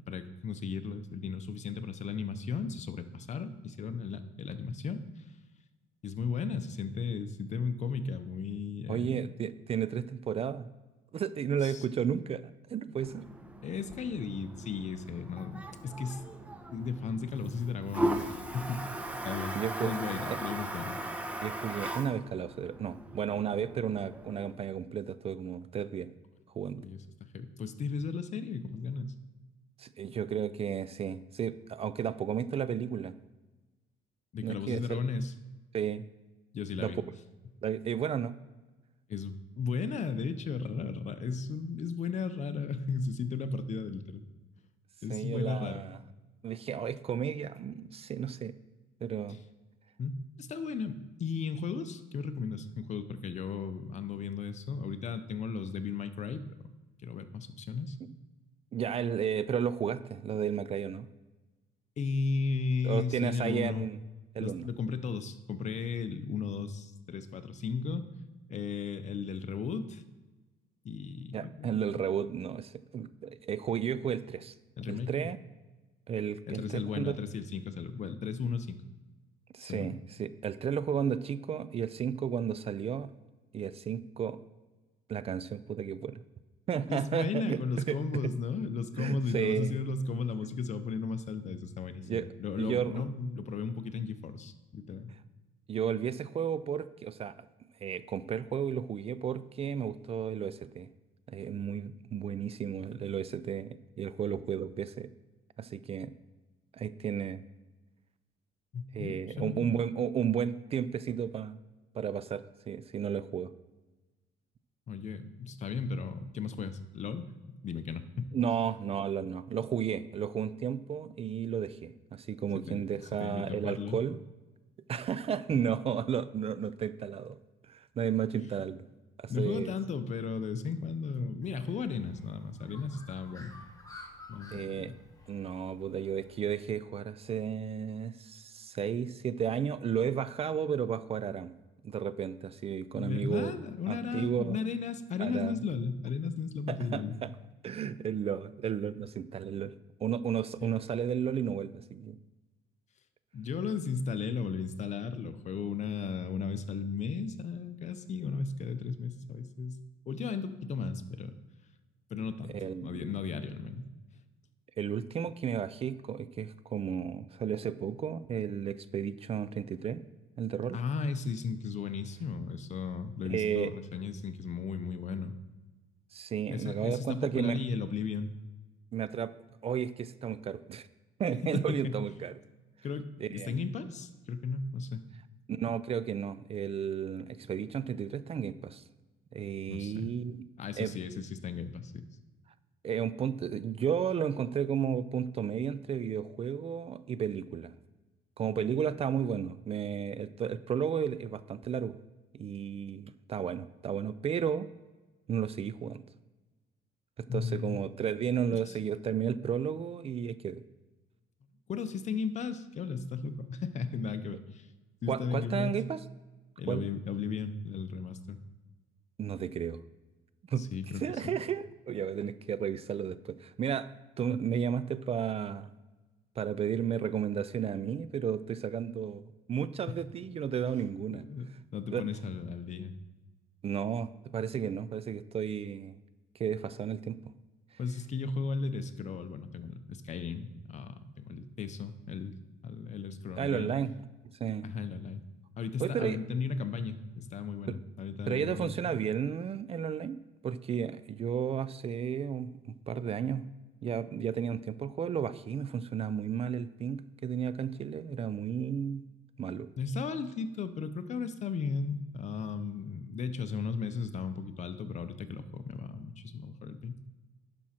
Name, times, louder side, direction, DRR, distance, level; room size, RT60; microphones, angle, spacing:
voice 1, 0.1-5.0 6.0-9.3 11.6-11.9 13.6-16.2 16.7-18.9 19.2-19.6 19.8-21.0 26.8-29.1 34.3-35.3 36.5-37.0 39.1-44.2 45.0-45.8 50.0-56.7 57.0-58.0 62.0-63.9 64.4-68.0 68.5-70.0 70.8-71.7 74.8-75.3 76.5-78.8 79.7-79.9 86.9-95.1 108.7-109.7 114.9-118.3 122.5-122.8 123.2-124.0 125.5-125.6 128.4-128.5 129.3-133.5 134.3-134.9 142.9-147.1 153.3-159.8 160.1-161.3 162.1-163.8 170.7-175.3 176.5-178.3 181.5-182.0 182.8-185.0 189.7-190.2 190.6-192.0 207.3-207.8 208.7-208.8 211.7-214.7 215.0-215.8 216.6-218.4 220.6-221.4 229.9-230.0 231.1-232.9 237.8-242.3 242.6-243.8 244.6-245.2 245.6-248.8 259.8-267.0, left 5 dB, 45° left, 12 dB, 0.7 m, -35 dB
voice 2, 8.9-10.7 11.1-12.4 12.7-13.3 19.5-19.9 20.2-20.4 21.4-26.1 26.5-26.8 29.8-33.1 34.4-35.0 35.7-36.1 36.8-36.9 37.6-38.4 45.1-46.0 46.4-48.5 49.0-49.4 58.7-61.1 62.8-64.0 64.3-64.7 71.3-74.5 74.9-75.4 76.1-77.2 79.5-83.1 83.5-84.4 85.1-86.2 86.7-87.6 87.9-88.2 88.9-89.8 92.1-92.3 92.6-93.0 95.7-97.5 97.8-100.9 101.3-105.1 105.6-106.1 106.7-107.4 108.9-111.6 111.9-113.5 118.3-124.2 124.9-127.4 127.7-128.8 129.2-129.7 134.5-134.9 135.3-141.5 141.8-143.6 143.9-144.6 145.2-145.6 146.7-147.3 147.6-149.7 150.0-152.2 162.5-163.0 164.8-170.0 170.4-170.8 173.3-173.7 176.1-177.7 178.9-179.3 179.6-180.9 181.2-182.3 183.2-183.6 185.5-188.8 189.3-190.4 190.8-190.9 192.8-197.7 198.4-202.0 202.3-204.7 205.3-206.0 207.2-210.6 215.1-216.0 216.7-216.8 219.2-219.8 220.5-220.7 220.9-223.9 224.2-225.7 226.4-229.2 229.5-231.3 231.9-232.0 233.6-236.0 236.4-237.2 243.4-243.9 244.4-244.7 245.8-246.2 247.7-247.8 248.3-250.2 250.4-252.5 252.9-253.5 253.8-259.0 259.4-259.7, right 8 dB, 35° right, 16 dB, 0.4 m, -33 dB
Toilet flush, 13.0-24.5, right 1 dB, 10° right, 0.9 m, -38 dB
Bird, 131.4-136.6, left 2 dB, 20° left, 1.6 m, -53 dB
10.5 x 6.1 x 4.3 m, 1.2 s
cardioid pair, 110°, 17 cm